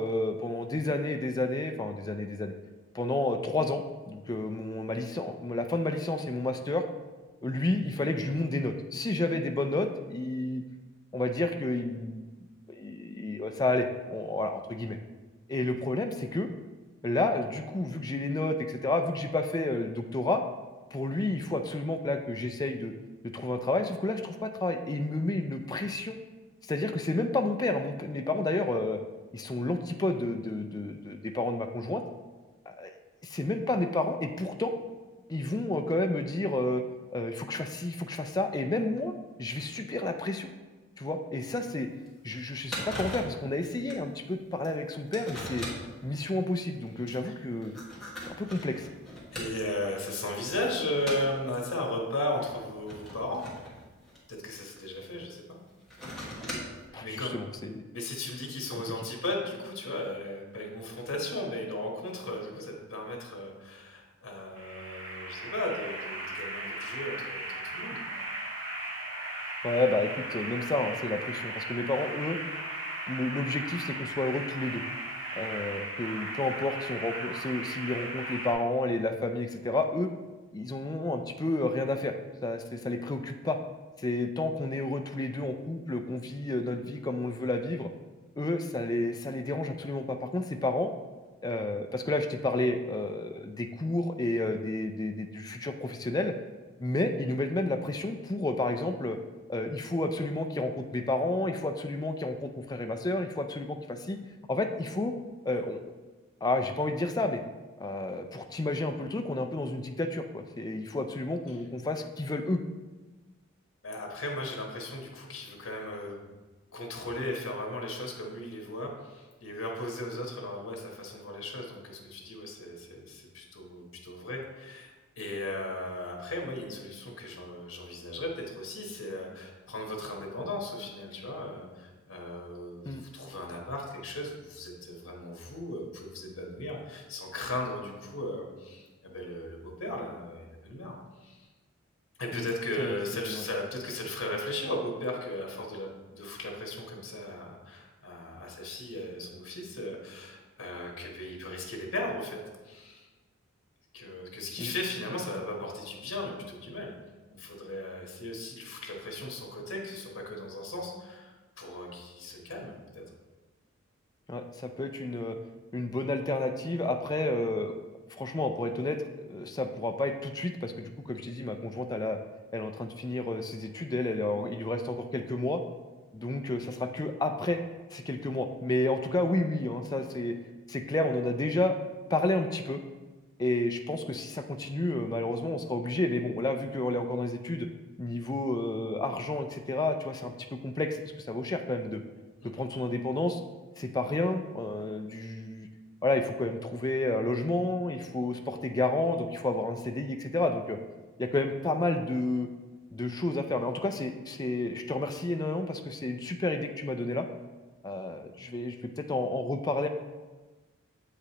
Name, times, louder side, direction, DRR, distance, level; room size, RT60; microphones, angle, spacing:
voice 1, 0.0-2.5 2.9-6.8 7.4-10.6 11.1-12.3 12.7-15.0 15.5-16.5 17.0-20.4 20.9-22.9 23.3-26.2 26.7-29.0 29.3-32.0 32.7-32.9 33.2-34.7 35.3-36.8 37.1-39.1 39.4-40.5 41.0-41.9 42.2-45.7 46.0-47.7 48.3-48.9 56.9-57.8 69.6-72.4 73.1-74.8 75.4-80.1 80.5-82.1 82.4-83.6 84.0-87.9 88.4-90.9 91.4-96.3 96.8-99.2 99.5-104.2 104.5-105.1 105.5-105.8 106.4-107.4 107.8-112.6 132.9-133.0 142.3-142.5 142.8-143.4 154.6-154.7 164.3-165.4 165.7-167.7 168.1-172.2 172.5-175.6 176.1-177.6 177.9-180.3 180.7-181.8 182.1-182.8 183.4-187.7 188.0-190.3 190.6-192.0 192.5-193.4 193.8-195.7 196.0-200.8 201.2-202.5 202.9-207.3 207.8-209.9, left 2 dB, 20° left, 6 dB, 0.4 m, -31 dB
sound 1, 42.1-42.2 42.4-42.5 42.7-43.4 43.9-44.0 44.6-44.7 45.1-46.0 46.7-46.9 47.5-49.8 50.2-50.6 51.0-51.4 52.3-54.8 55.7-56.9, left 1 dB, ahead, 1.4 m, -39 dB
voice 2, 49.3-53.5 54.3-55.6 57.0-57.3 57.9-68.0 105.5-105.6 111.5-111.6 113.8-116.2 116.7-141.5 142.2-153.1 153.9-156.9 157.4-163.0 192.4-192.7, left 1 dB, 75° left, 0 dB, 1.2 m, -36 dB
sound 2, 64.6-78.5, right 1 dB, 65° right, 1.6 m, -37 dB
7.9 x 4.9 x 2.9 m, 1.2 s
head